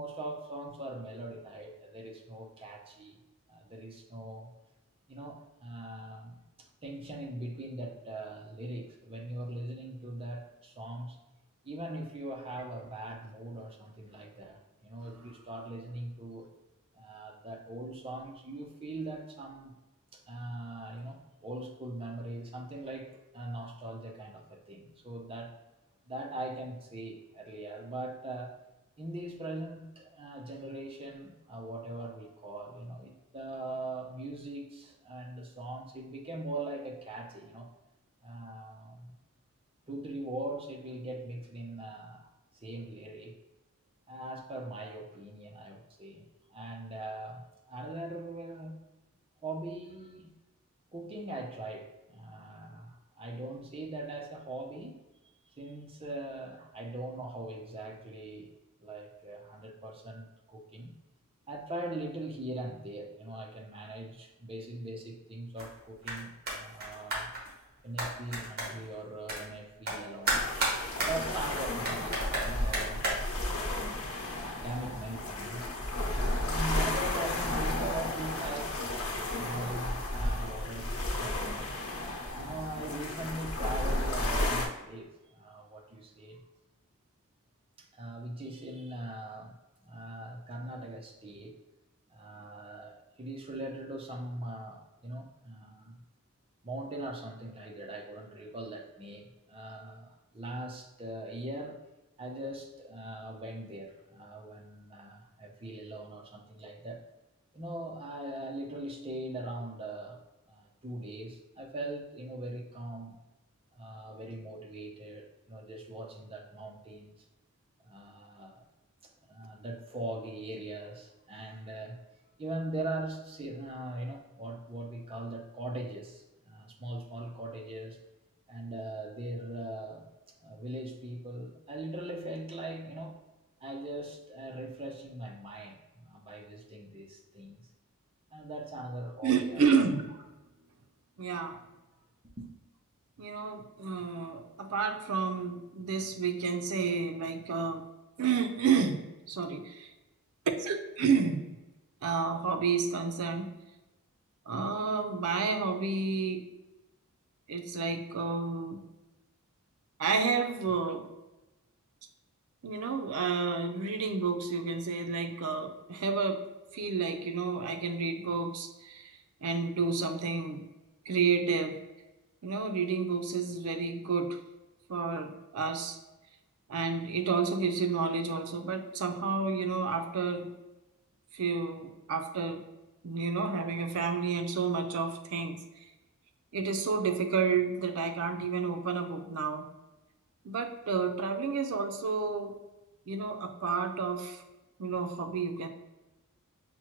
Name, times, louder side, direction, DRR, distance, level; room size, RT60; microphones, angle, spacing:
voice 1, 0.0-3.2 3.5-4.5 5.1-11.2 11.6-16.5 16.9-19.7 20.1-25.6 26.1-28.6 29.0-37.7 38.2-39.1 39.9-43.3 44.1-46.2 46.5-47.4 47.7-48.8 49.4-50.3 50.9-55.0 55.6-58.5 58.8-60.9 61.5-67.3 67.8-70.4 71.0-74.0 74.5-75.7 76.4-78.7 79.3-81.7 82.3-86.4 87.8-89.6 89.8-91.6 92.1-96.0 96.6-101.8 102.2-107.0 107.5-110.2 110.5-113.1 113.7-117.1 117.8-118.6 119.0-122.0 122.4-128.0 128.5-130.1 130.4-133.2 133.6-137.7 138.3-139.8 142.4-142.5, right 1 dB, 25° right, 2 dB, 0.6 m, -41 dB
sound 1, 65.6-65.8 66.0-66.2 66.5-67.5 68.0-68.9 69.3-69.4 69.9-70.0 70.3-73.1, right 1 dB, 45° right, 1.1 m, -32 dB
sound 2, 70.2-84.7, left 1 dB, 85° left, 1.0 m, -33 dB
voice 2, 139.2-140.1 141.2-141.6 143.2-147.8 148.2-149.9 150.6-151.5 152.0-153.5 154.5-156.5 157.5-158.8 160.0-161.1 162.6-166.5 166.7-170.6 171.1-171.8 172.4-174.4 174.9-176.0 176.7-180.5 181.3-182.6 183.0-185.6 186.5-189.7 190.4-192.5 193.1-194.4 194.8-195.7, right 5 dB, 80° right, 7 dB, 0.5 m, -30 dB
5.9 x 2.1 x 2.9 m, 1.0 s
head